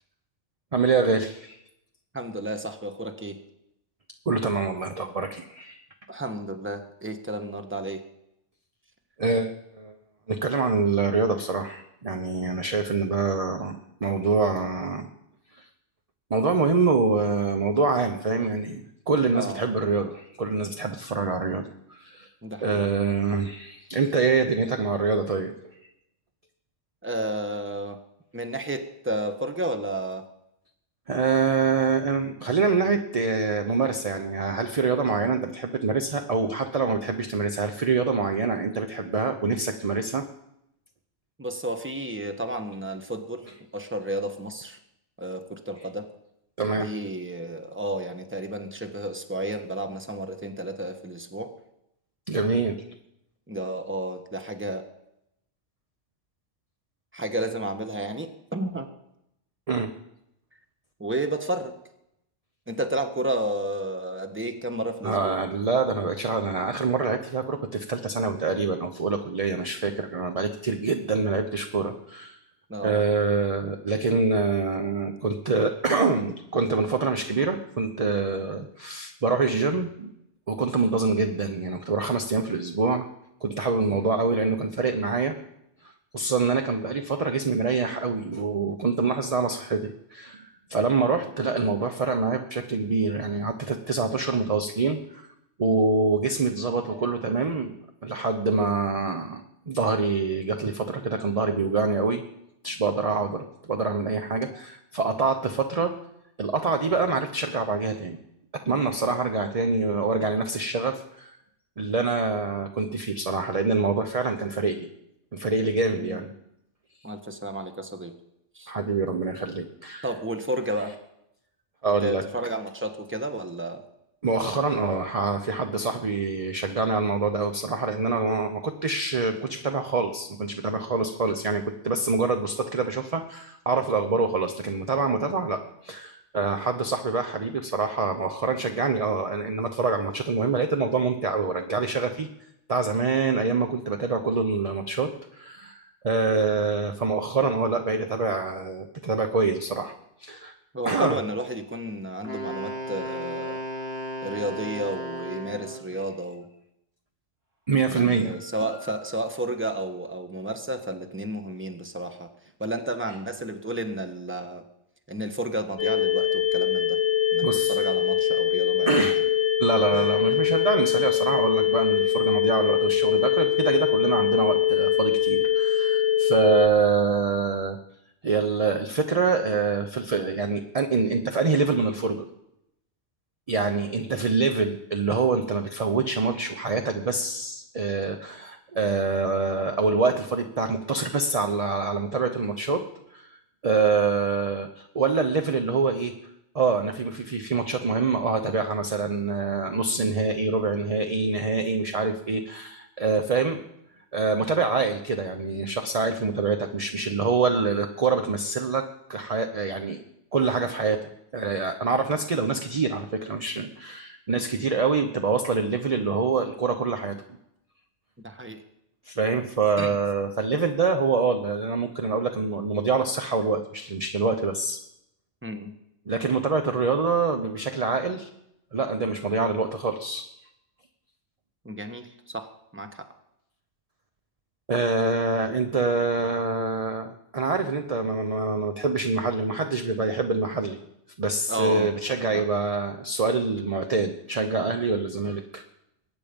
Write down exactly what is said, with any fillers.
عامل ايه يا غالي؟ الحمد لله يا صاحبي، اخبارك ايه؟ كله تمام والله، انت اخبارك ايه؟ الحمد لله. ايه الكلام النهارده على ايه؟ آه، نتكلم عن الرياضة بصراحة. يعني أنا شايف إن ده موضوع موضوع مهم وموضوع عام، فاهم؟ يعني كل الناس اه، بتحب الرياضة، كل الناس بتحب تتفرج على الرياضة. ده حقيقي. آه، أنت إيه دنيتك مع الرياضة طيب؟ آه من ناحية آه، فرجة ولا؟ آه، خلينا من ناحية آه، ممارسة. يعني هل في رياضة معينة أنت بتحب تمارسها، أو حتى لو ما بتحبش تمارسها هل في رياضة معينة أنت بتحبها ونفسك تمارسها؟ بص، هو في طبعا الفوتبول اشهر رياضة في مصر. آه كرة القدم دي. تمام. اه آه، يعني تقريبا شبه اسبوعيا بلعب مثلا مرتين ثلاثة في الاسبوع. جميل. ده اه ده حاجة حاجة لازم اعملها يعني. مم. وبتفرج. انت بتلعب كورة قد ايه؟ كم مرة في آه الاسبوع؟ لا، ده انا بقتش أقعد. انا اخر مره لعبت فيها كوره كنت في ثالثه ثانوي تقريبا او في اولى كليه، مش فاكر. انا بقالي كتير جدا ما لعبتش كوره. اه، آه لكن آه كنت كنت من فتره مش كبيره كنت آه بروح الجيم، وكنت منتظم جدا. يعني كنت بروح خمس ايام في الاسبوع. كنت حابب الموضوع قوي لانه كان فارق معايا، خصوصا ان انا كان بقالي فتره جسمي مريح قوي وكنت ملاحظ ده على صحتي. فلما رحت، لا، الموضوع فرق معايا بشكل كبير. يعني قعدت تت- تسعة اشهر متواصلين وجسمي اتظبط وكله تمام، لحد ما ظهري جات لي فترة كده كان ظهري بيوجعني قوي، مش بقدر اقعد ولا كنت بقدر اعمل اي حاجة. فقطعت فترة. القطعة دي بقى ما عرفتش ارجع بعدها تاني. اتمنى بصراحة ارجع تاني وارجع لنفس الشغف اللي انا كنت فيه بصراحة، لان الموضوع فعلا كان فارق لي، كان فارق لي جامد يعني. الف سلام عليك يا صديقي. حبيبي ربنا يخليك. طب والفرجة بقى؟ اقول بتتفرج لك، على الماتشات وكده ولا؟ مؤخرا اه ح- في حد صاحبي شجعني على الموضوع ده قوي بصراحه، لان انا ما ما كنتش ما كنتش متابع خالص، ما كنتش متابع خالص خالص. يعني كنت بس مجرد بوستات كده بشوفها، اعرف الاخبار وخلاص، لكن متابعه متابعه لا. آه، حد صاحبي بقى حبيبي بصراحه مؤخرا شجعني اه ان انا اتفرج على الماتشات المهمه. لقيت الموضوع ممتع قوي ورجع لي شغفي بتاع زمان، ايام ما كنت بتابع كل الماتشات. آه، فمؤخرا اه لا، بقيت اتابع بتابع كويس بصراحه. هو حلو ان الواحد يكون عنده معلومات آه، رياضية ويمارس رياضة و... مية في المية. يعني سواء ف... سواء فرجة او او ممارسة، فالاتنين مهمين بصراحة. ولا انت مع الناس اللي بتقول ان ال... ان الفرجة مضيعة للوقت والكلام من ده، انك بص، تتفرج على ماتش او رياضة معينة يعني؟ لا لا لا لا، مش مش هدعي المثالية بصراحة. أقول لك بقى إن الفرجة مضيعة والوقت والشغل ده كده كده كده كلنا عندنا وقت فاضي كتير. ف هي ال- الفكرة آه، في الف... يعني أن... إن أنت في أنهي ليفل من الفرجة. يعني أنت في الليفل اللي هو أنت ما بتفوتش ماتش وحياتك بس آه، آه، أو الوقت الفاضي بتاعك مقتصر بس على على متابعة الماتشات. آه ولا الليفل اللي هو ايه، اه انا في في في في ماتشات مهمه اه هتابعها مثلا، آه، نص نهائي، ربع نهائي، نهائي، مش عارف ايه. آه فاهم. آه متابع عاقل كده، يعني شخص عاقل في متابعتك، مش مش اللي هو ال- الكوره بتمثل لك حي... يعني كل حاجه في حياتك. آه انا اعرف ناس كده وناس كتير على فكره، مش ناس كتير قوي بتبقى واصله للليفل اللي هو الكوره كل حياتهم. ده حقيقي. فاهم. ف... فالليفل ده هو اه انا ممكن اقول لك انه إنه مضيعه للصحه والوقت، مش مش للوقت بس. مم. لكن متابعة الرياضة بشكل عاقل، لا ده مش مضيعة للوقت خالص. جميل، صح، معاك حق. آه انت انا عارف ان انت ما, ما, ما بتحبش المحلي، ومحدش بيبقى يحب المحلي. بس آه اه، بتشجع ايه لا. بقى؟ السؤال المعتاد، تشجع اهلي ولا زمالك؟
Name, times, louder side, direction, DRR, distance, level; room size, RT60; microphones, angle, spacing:
voice 1, 0.7-1.6 4.3-5.8 9.2-9.9 10.3-15.1 15.6-15.7 16.3-22.3 22.6-25.8 31.1-40.2 46.6-46.9 52.3-52.8 59.7-59.9 65.0-72.4 72.8-80.1 80.5-83.1 83.4-85.4 85.8-95.3 95.6-97.7 98.0-102.2 102.6-105.9 106.4-108.2 108.5-111.4 111.8-114.9 115.3-116.3 118.7-120.0 121.8-122.2 124.2-142.3 142.7-150.6 150.8-151.2 157.7-158.5 158.9-159.0 167.4-167.8 168.9-169.2 169.6-177.8 178.2-182.3 183.5-192.8 193.1-193.4 193.6-196.1 196.5-203.6 204.1-208.8 209.1-210.0 210.3-217.2 219.1-224.8 226.1-228.3 228.7-230.3 234.7-240.8 241.2-245.6, right 4 dB, 35° right, 6 dB, 0.8 m, -25 dB
voice 2, 2.1-3.4 6.1-8.0 19.3-19.6 22.4-22.9 27.0-28.0 28.3-30.3 41.4-43.5 43.7-44.8 45.2-46.1 46.7-51.5 53.5-54.9 57.1-58.9 61.0-61.7 62.7-65.4 72.7-73.0 83.9-84.2 103.2-103.3 115.9-116.3 117.0-118.1 118.5-118.7 120.0-120.9 122.0-123.8 150.7-153.6 154.2-156.5 157.9-162.3 162.6-164.6 165.1-167.0 167.3-169.2 218.2-218.6 219.8-220.0 225.4-225.7 231.6-233.0 241.5-241.9 242.3-242.5, right 1 dB, 10° right, 7 dB, 1.2 m, -32 dB
Wind instrument woodwind instrument, 152.2-156.0, equal, 55° right, 2.6 m, -34 dB
sound 1, 165.8-176.7, left 11 dB, 80° left, 1.2 m, -22 dB
22.0 x 9.1 x 5.2 m, 0.81 s
omnidirectional pair, 1.3 m